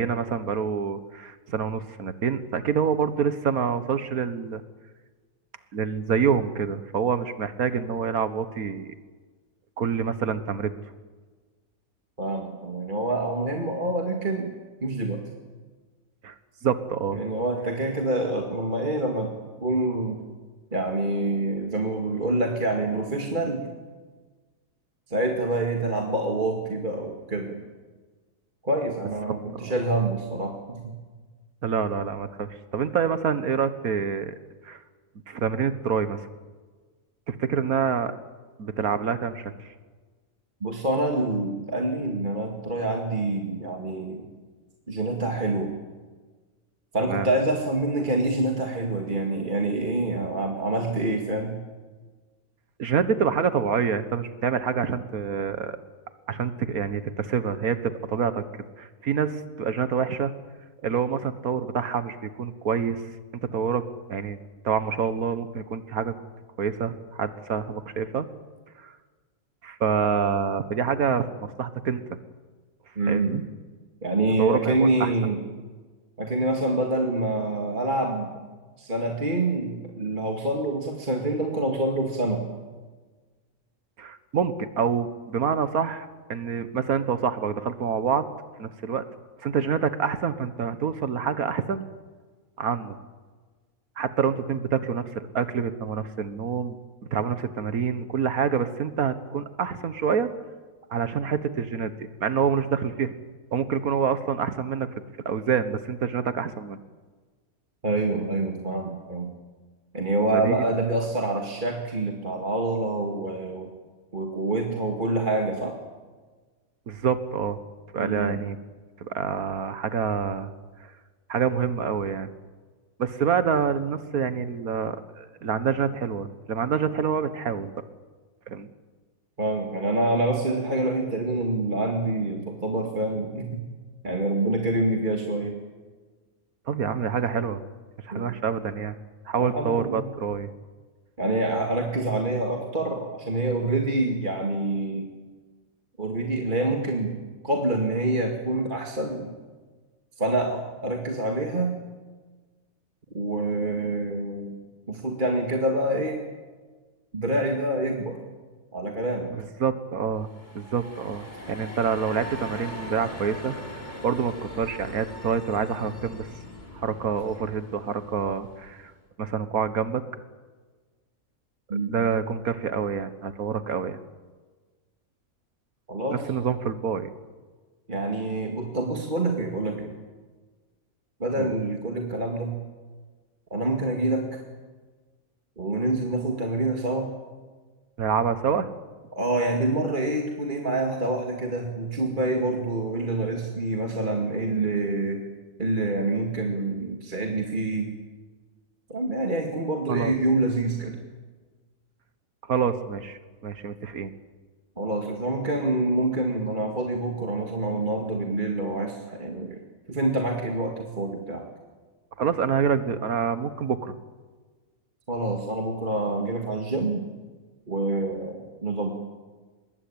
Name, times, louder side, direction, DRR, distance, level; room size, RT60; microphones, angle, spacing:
voice 1, 0.0-4.6 5.7-9.0 9.8-10.8 16.2-16.4 16.6-17.2 29.6-29.7 31.6-34.4 34.7-34.8 35.3-36.3 37.3-38.1 38.6-39.7 47.0-47.3 52.8-55.8 56.3-58.4 58.8-60.3 60.8-63.0 63.3-64.4 64.6-66.1 66.6-68.3 68.8-68.9 69.6-72.0 73.1-73.4 74.4-75.3 84.0-88.3 88.6-89.0 89.4-91.8 92.6-93.0 94.0-96.8 97.1-100.3 100.9-103.1 103.5-104.9 105.3-106.8 110.3-110.6 116.9-117.6 117.9-118.6 119.0-120.5 120.8-120.9 121.3-122.3 123.0-127.7 128.5-128.7 136.7-137.6 138.0-139.0 139.3-140.5 159.3-160.3 160.6-163.5 164.0-166.3 166.7-168.9 169.2-170.0 171.9-174.0 176.3-177.1 181.4-181.6 188.0-188.7 199.9-200.1 202.5-204.1 212.2-213.9, right 7 dB, 70° right, 12 dB, 1.7 m, -27 dB
voice 2, 12.2-14.5 14.8-15.2 17.1-19.3 19.6-20.2 20.7-23.7 25.1-27.6 28.6-30.9 40.6-44.3 44.9-45.7 46.9-51.6 73.0-73.4 74.0-75.4 76.2-78.4 78.8-82.5 107.8-109.3 109.9-113.7 114.1-115.8 118.0-118.4 129.4-133.6 134.0-135.6 138.1-138.3 139.4-140.1 141.2-145.1 146.0-147.2 147.4-149.4 150.2-151.8 153.1-154.5 154.9-156.2 157.1-158.2 158.7-159.3 171.7-171.9 175.9-176.2 177.9-179.9 181.2-182.6 183.5-184.4 185.6-187.1 189.1-195.2 195.6-197.9 198.9-201.0 204.8-209.6 209.9-211.5 215.1-217.1 217.7-218.9, right 2 dB, 35° right, 2 dB, 2.2 m, -26 dB
sound 1, 160.2-168.9, left 1 dB, 30° left, 3.2 m, -40 dB
24.5 x 20.5 x 8.8 m, 1.4 s
omnidirectional pair, 1.6 m